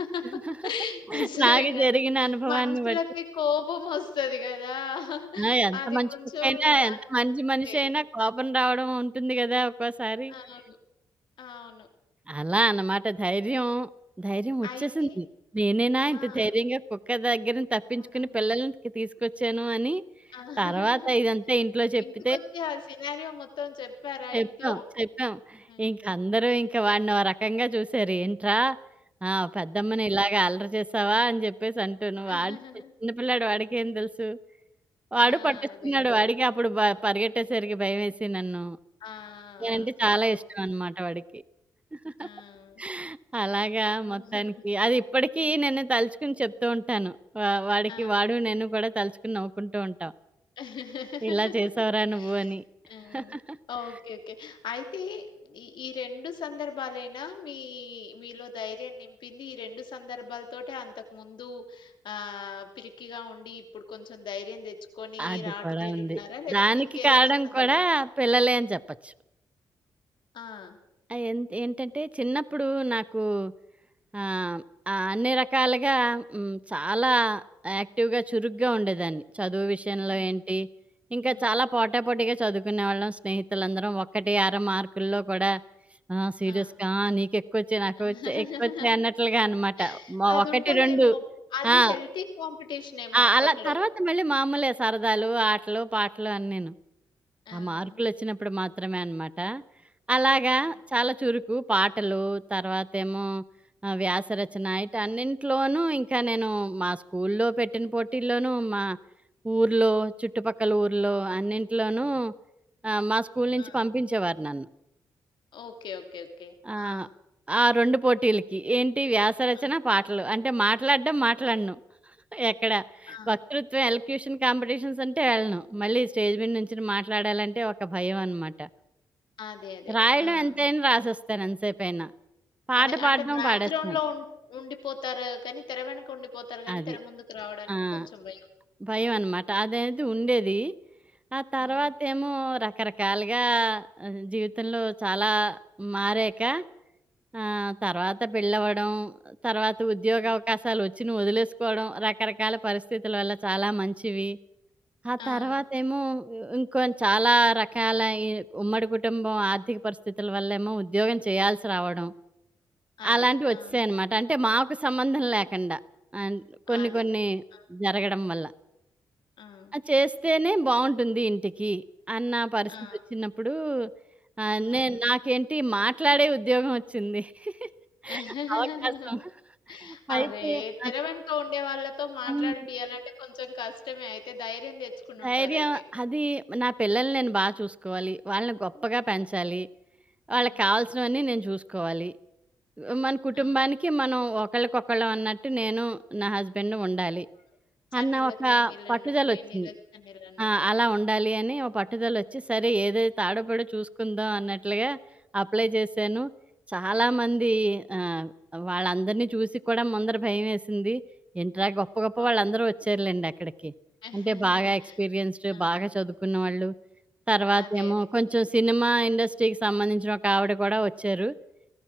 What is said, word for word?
నాకు నిజంగా. జరిగిన అనుభవాన్ని బట్టి. మనుషులకి కోపమొస్తది గదా! ఆ! ఎంత అది మంచి కొంచెం కుక్కయినా, ఎంత మంచి మనిషి ఓకే. అయినా కోపం రావడం ఉంటుంది గదా! ఒక్కోసారి. అవును. అవును. అలా అన్నమాట. ధైర్యం, ధైర్యం అయితే వచ్చేసింది. నేనేనా ఇంత ఆ! ధైర్యంగా కుక్క దగ్గరని తప్పించుకొని పిల్లలకి తీసుకొచ్చాను అని తర్వాత ఇదంతా ఇంట్లో చెప్పితే ఇంటికొచ్చి ఆ సినారియో మొత్తం చెప్పారా ఇంట్లో? చెప్పాం. చెప్పాం. ఇంక హ్మ్. అందరూ ఇంక వాడిని ఓ రకంగా చూసారు. "ఏంట్రా ఆ! పెద్దమ్మని ఇలాగ అల్లరి చేసావా?" అని జెప్పేసి అంటూను. వాడు చిన్న పిల్లాడు వాడికేం తెలుసు. ఆ! వాడు అదే. పట్టేసుకున్నాడు. వాడికి అప్పుడు బ పరిగెట్టేసరికి భయమేసి నన్ను. నేనంటే ఆ! చాలా ఇష్టం అనమాట వాడికి. ఆ! అలాగా మొత్తానికి అది ఇప్పటికీ నేను తలుచుకొని చెప్తూ ఉంటాను. వా ఆ! వాడికి వాడు నేను కూడా తలుచుకొని నవ్వుకుంటూ ఉంటాం. ఇలా చేసావురా నువ్వు అని. ఆ! ఓకే. ఓకే. అయితే ఈ ఈ రెండు సందర్భాలేనా మీ మీలో ధైర్యం నింపింది? ఈ రెండు సందర్భాలతోటే అంతకుముందు ఆహ్, పిరికిగా ఉండి ఇప్పుడు కొంచెం ధైర్యం తెచ్చుకొని అది రావటం కూడా ఉంది. జరిగిందారా? లేకపోతే దానికి ఇంకేదైనా కారణం కూడా సందర్భం? పిల్లలే అని చెప్పచ్చు. ఆ! ఆ! ఎంత్ ఏంటంటే చిన్నప్పుడు నాకు ఆహ్, ఆహ్, అన్ని రకాలుగా హ్మ్, చాలా యాక్టివ్‌గా, చురుగ్గా ఉండేదాన్ని. చదువు విషయంలో హ్మ్. ఏంటి, ఇంకా హ్మ్. చాలా పోటాపోటీగా చదువుకునేవాళ్ళం స్నేహితులందరం. ఒకటి, అర మార్కుల్లో కూడా ఆ! ఆ! సీరియస్‌గా ఆ! నీకెక్కువొచ్చాయి, నాకొచ్చాయి, ఎక్కువొచ్చాయి అన్నట్లుగా అనమాట. మా ఒకటి, రెండు అదుంటదేమో. ఆ! అది హెల్తీ కాంపిటీషనేమో ఆ! అలా అప్పట్లో. తర్వాత మళ్ళీ మామూలే సరదాలు, ఆటలు, పాటలు అన్నీను. ఆ! ఆ మార్కులొచ్చినప్పుడు మాత్రమే అనమాట. అలాగా హ్మ్. చాలా చురుకు. పాటలు, తర్వాతేమో ఆహ్, వ్యాసరచన ఇటన్నింట్లోనూ ఇంకా నేను మా స్కూల్లో పెట్టిన పోటీల్లోనూ, మా ఊర్లో, చుట్టుపక్కల ఊర్లో అన్నింట్లోనూ ఆహ్, మా స్కూలు నుంచి ఆ! పంపించేవారు నన్ను. ఓకే. ఓకే. ఓకే. ఆ! ఆ! ఆ రెండు పోటీలకి. ఏంటి ఆ! వ్యాసరచన, పాటలు. అంటే మాట్లాడడం, మాట్లాడను. ఎక్కడ ఆ! వక్తృత్వం, ఎలక్యూషన్ కాంపిటీషన్స్ అంటే వెళ్ళను. మళ్ళీ స్టేజ్ మీద నుంచొని మాట్లాడాలంటే ఒక భయం అనమాట. అదే. అదే. ఆ! రాయడం ఎంతైనా రాసేస్తాను ఎంతసేపైనా. పాట అదే. అంటే పాడడం పాడేస్తాను. బ్యాక్‌గ్రౌండ్‌లో ఉం ఉండిపోతారు కానీ, తెర వెనుక ఉండిపోతారు గానీ, అది. తెర ముందుకు ఆ! రావడానికి కొంచెం భయం. భయం అనమాట. అదనేది ఉండేది. ఆ హ్మ్. తర్వాతేమో రకరకాలుగా ఆహ్, జీవితంలో చాలా మారాక ఆహ్, తర్వాత పెళ్ళవ్వడం, తర్వాత ఉద్యోగ అవకాశాలొచ్చినా వదిలేసుకోవడం, రకరకాల పరిస్థితుల వల్ల చాలా మంచివి. ఆ ఆ! తర్వాతేమో ఇంకొం చాలా రకాల ఈ ఉమ్మడి కుటుంబం ఆర్థిక పరిస్థితుల వల్లేమో ఉద్యోగం చేయాల్సి రావడం. అదే. ఆ! అలాంటివొచ్చేసాయనమాట. అంటే మాకు సంబంధం లేకుండా. అన్ కొన్ని అదే. కొన్ని ఆ! జరగడం వల్ల. ఆ! అది చేస్తేనే బావుంటుంది ఇంటికి అన్న ఆ! పరిస్థితొచ్చినప్పుడు ఆహ్, నేను ఆ! నాకేంటి మాట్లాడే ఉద్యోగం వచ్చింది. అవకాశం. అరే! అయితే తెర నాకు వెనుక ఉండే వాళ్ళతో హ్మ్. మాట్లాడిపియాలంటే కొంచెం కష్టమే. అయితే ధైర్యం ధైర్యం తెచ్చుకునుంటారైతే. అది నా పిల్లల్ని నేను బా చూసుకోవాలి. వాళ్ళని గొప్పగా పెంచాలి. వాళ్ళకి హ్మ్. కావాల్సినవన్నీ నేను చూసుకోవాలి. మన ఆ! కుటుంబానికి మనం ఒకళ్ళకొకళ్ళం అన్నట్టు నేను, నా హస్బెండ్ ఉండాలి. అన్న ఒక చన్నీళ్ళకి వేడినీళ్ళన్నట్టు, పట్టుదలొచ్చింది. వేడినీళ్ళకి ఆ! చన్నీళ్ళన్నట్టు. అలా ఉండాలి అని ఓ పట్టుదలొచ్చి, సరే ఏదైతే తాడో పేడో చూసుకుందాం అన్నట్లుగా అప్లై చేశాను. చాలామంది ఆహ్, వాళ్ళందరిని చూసి కూడా ముందర భయమేసింది. ఏంట్రా గొప్ప గొప్ప వాళ్ళందరూ వచ్చారులెండి అక్కడికి. అంటే బాగా ఎక్స్‌పీరియన్స్‌డ్, ఆ! బాగా చదువుకున్న వాళ్ళు. అదే. తర్వాతేమో అదే. కొంచెం సినిమా ఇండస్ట్రీకి సంబంధించిన ఒక ఆవిడ కూడా వచ్చారు.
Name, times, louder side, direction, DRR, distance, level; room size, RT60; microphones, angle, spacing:
voice 1, 0.0-7.0 7.6-7.8 10.3-10.8 11.4-11.9 14.6-15.2 16.0-16.4 18.2-18.3 20.3-21.3 22.0-24.8 25.7-25.8 29.8-30.0 32.3-32.9 35.2-36.0 39.0-39.9 40.1-40.4 42.2-42.8 44.0-44.4 47.9-48.2 50.6-51.5 52.1-52.5 52.9-53.4 53.7-67.8 70.3-70.8 80.1-80.4 81.3-81.5 86.5-86.8 88.0-89.0 89.8-91.2 91.5-93.3 93.6-93.8 97.5-98.0 113.5-113.9 115.5-117.1 119.5-119.7 123.1-123.4 129.4-129.9 130.2-130.6 132.7-138.5 141.6-141.9 148.6-148.7 150.1-150.3 155.2-155.6 163.0-163.8 166.7-166.9 167.5-167.6 169.4-169.8 172.7-173.0 174.7-175.0 178.1-179.2 179.7-185.8 190.5-190.7 193.3-193.6 197.9-200.7 205.5-205.7 212.2-212.3 214.0-214.9 215.5-215.7 217.5-217.9, left 7 dB, 70° left, 6 dB, 3.0 m, -37 dB
voice 2, 1.1-2.9 5.4-6.1 6.4-10.3 12.3-13.9 14.2-15.3 15.5-20.0 20.6-22.4 24.3-28.8 29.2-32.6 33.0-34.4 35.1-38.8 39.6-41.4 42.0-42.3 42.8-50.1 51.2-52.6 53.1-53.6 65.2-66.2 66.5-69.1 71.1-73.5 74.1-80.7 81.1-85.6 86.1-91.1 91.6-92.0 93.1-96.7 97.5-99.6 100.1-103.4 103.8-109.0 109.4-112.3 112.8-114.7 116.7-117.1 117.5-121.8 122.3-128.7 129.9-132.1 132.7-133.9 136.7-137.0 137.7-138.1 138.8-140.7 141.3-146.6 147.3-154.4 155.0-162.1 163.0-165.8 166.1-166.4 166.7-167.4 167.7-168.5 169.7-172.7 173.1-173.9 174.4-177.7 178.0-178.2 178.5-179.2 179.8-180.9 182.3-182.5 185.2-189.7 190.3-192.1 192.8-197.3 197.9-199.7 200.4-205.0 205.3-206.3 206.7-211.0 211.3-213.7 214.1-216.7 217.3-221.3, right 2 dB, 15° right, 17 dB, 0.9 m, -26 dB
24.5 x 17.0 x 6.2 m, 0.86 s
hypercardioid pair, 45°, 8 cm